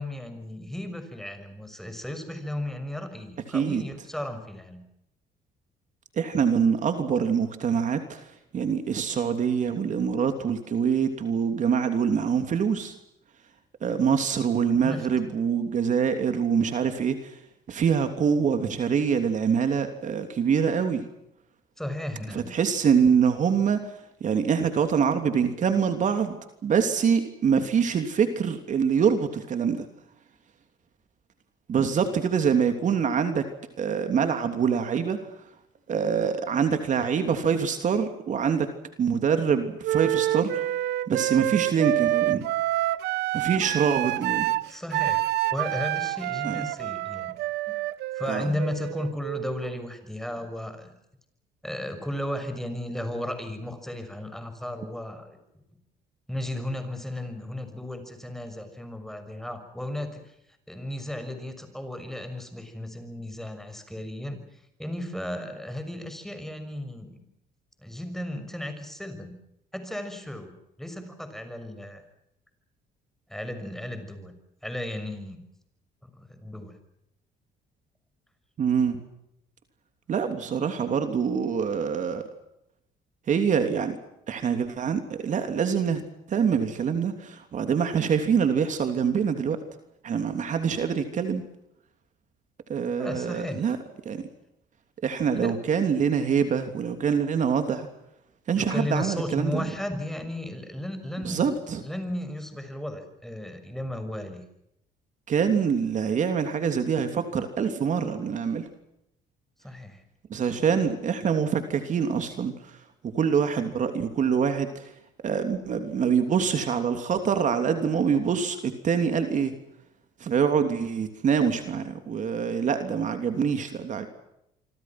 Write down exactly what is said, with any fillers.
لهم يعني هيبة في العالم، وس سيصبح لهم يعني رأي قوي أكيد. يُحترم في العالم. إحنا من أكبر المجتمعات، يعني السعودية والإمارات والكويت والجماعة دول معاهم فلوس. آه، مصر نعم، والمغرب والجزائر ومش عارف إيه، فيها قوة بشرية للعمالة آه، كبيرة قوي. صحيح نعم، فتحس إن هم، يعني إحنا كوطن عربي بنكمل بعض، بس مفيش الفكر اللي يربط الكلام ده. بالظبط كده، زي ما يكون عندك آه، ملعب ولاعيبة، آه، عندك لعيبة فايف ستار وعندك مدرب فايف ستار، بس مفيش لينك ما بينهم، مفيش رابط ما بينهم. صحيح، وهذا الشيء جدًا اه. سيء يعني. اه. فعندما تكون كل دولة لوحدها و آآ كل واحد يعني له رأي مختلف عن الآخر، ونجد هناك مثلًا هناك دول تتنازع فيما بعضها، وهناك النزاع الذي يتطور إلى أن يصبح مثلًا نزاعًا عسكريًا، يعني فهذه الأشياء يعني جدًا تنعكس سلبًا حتى على الشعوب، ليس فقط على ال على ال على الدول، على يعني الدول. مم. لا بصراحة برضو آه، هي يعني احنا يا جدعان لا لازم نهتم بالكلام ده. وبعدين ما احنا شايفين اللي بيحصل جنبنا دلوقتي، احنا ما ما حدش قادر يتكلم. آه اه صحيح، لا يعني احنا لو ل كان لنا هيبة ولو كان لنا وضع، كانش لو كان حد لنا عمل صوت الكلام ده. موحد يعني لن لن بالظبط. لن يصبح الوضع آآ إلى ما هو عليه. كان اللي هيعمل حاجة زي دي هيفكر ألف مرة قبل ما يعملها. صحيح، بس عشان احنا مفككين أصلا، وكل واحد برأيه، وكل واحد آه، ما ما بيبصش على الخطر على قد ما هو بيبص التاني قال ايه، فيقعد يتناوش معاه، ولا ده ما عجبنيش، لا ده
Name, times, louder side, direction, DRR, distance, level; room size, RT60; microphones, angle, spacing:
voice 1, 0.0-4.8 14.8-15.1 21.8-22.5 44.7-47.3 47.7-47.8 48.1-50.9 51.6-55.4 56.3-60.3 60.7-67.2 67.8-69.3 69.7-70.5 70.8-72.0 73.3-74.3 74.6-75.4 76.0-76.8 93.0-93.6 95.3-95.5 98.6-101.5 101.8-104.4 109.6-110.0, left 1 dB, ahead, 8 dB, 6.3 m, -34 dB
voice 2, 6.2-12.9 13.8-17.4 17.7-21.1 22.3-23.9 24.2-29.8 31.7-33.5 33.8-35.2 35.9-38.7 39.0-40.7 41.1-42.4 43.3-44.5 46.4-46.6 48.3-48.5 78.6-79.0 80.1-82.2 83.3-84.0 84.3-86.0 86.3-89.6 90.0-91.4 92.7-93.8 94.0-94.3 95.0-97.9 98.5-99.7 101.2-101.8 105.3-108.7 110.3-112.8 113.1-114.9 115.2-119.5 120.2-124.1, right 6 dB, 45° right, 7 dB, 3.1 m, -25 dB
Wind instrument woodwind instrument, 39.8-49.6, right 16 dB, 80° right, 0.8 m, -27 dB
28.0 x 25.0 x 6.1 m, 0.82 s
cardioid pair, 110°, 17 cm